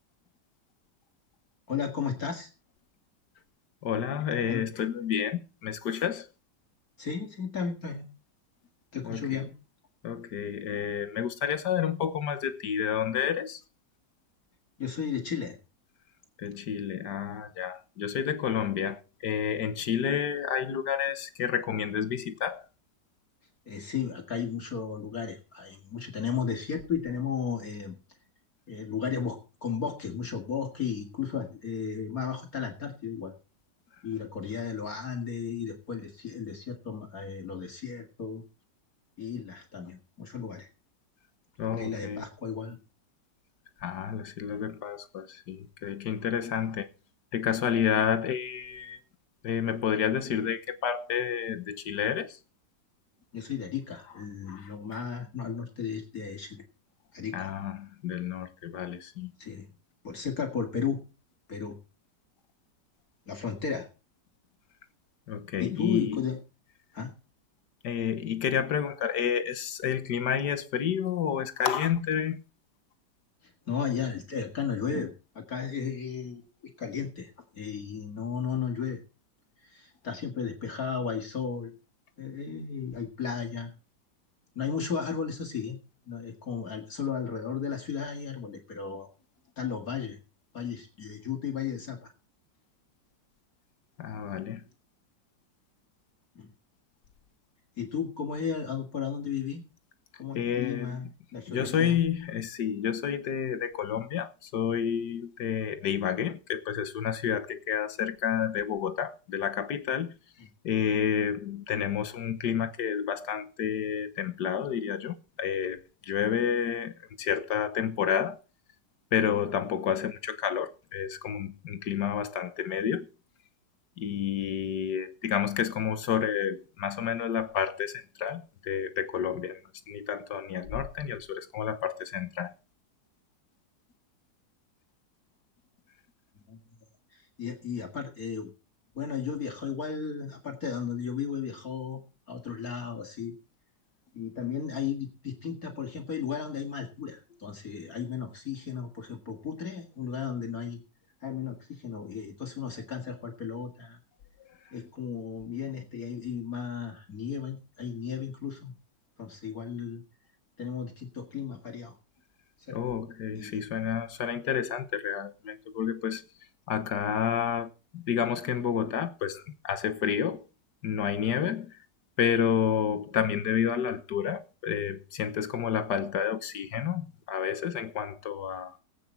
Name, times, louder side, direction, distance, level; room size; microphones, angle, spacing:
voice 1, 1.7-2.5 4.5-4.6 7.0-8.1 8.9-9.5 14.8-15.6 23.7-27.9 28.7-33.3 34.0-38.4 39.2-40.7 41.8-42.8 53.3-56.6 57.1-57.5 59.4-59.7 60.0-61.0 61.5-61.8 63.3-63.9 65.6-66.4 66.9-67.1 73.7-76.4 76.8-79.0 79.6-81.7 82.2-83.7 84.6-85.8 86.1-89.1 89.6-90.2 90.5-92.1 96.4-96.5 97.8-99.6 100.1-102.0 110.4-110.5 136.5-136.6 137.1-138.5 138.9-142.0 142.3-143.3 144.1-150.8 151.2-154.0 154.7-158.7 159.2-160.0 160.6-162.0 162.7-162.8 163.4-163.6, left 7 dB, 55° left, 2.4 m, -34 dB
voice 2, 3.8-6.3 9.0-9.4 10.0-13.6 16.4-22.6 41.6-42.3 43.8-46.9 47.3-49.0 49.4-52.4 54.5-55.0 57.3-59.3 65.3-66.2 67.8-72.4 94.0-94.6 100.3-101.0 101.5-110.1 110.6-118.4 119.1-123.1 124.0-129.6 129.9-132.5 162.7-166.2 166.7-170.4 170.8-171.7 172.2-178.8, left 8 dB, 70° left, 1.6 m, -30 dB
19.0 x 8.5 x 4.4 m
omnidirectional pair, 1.9 m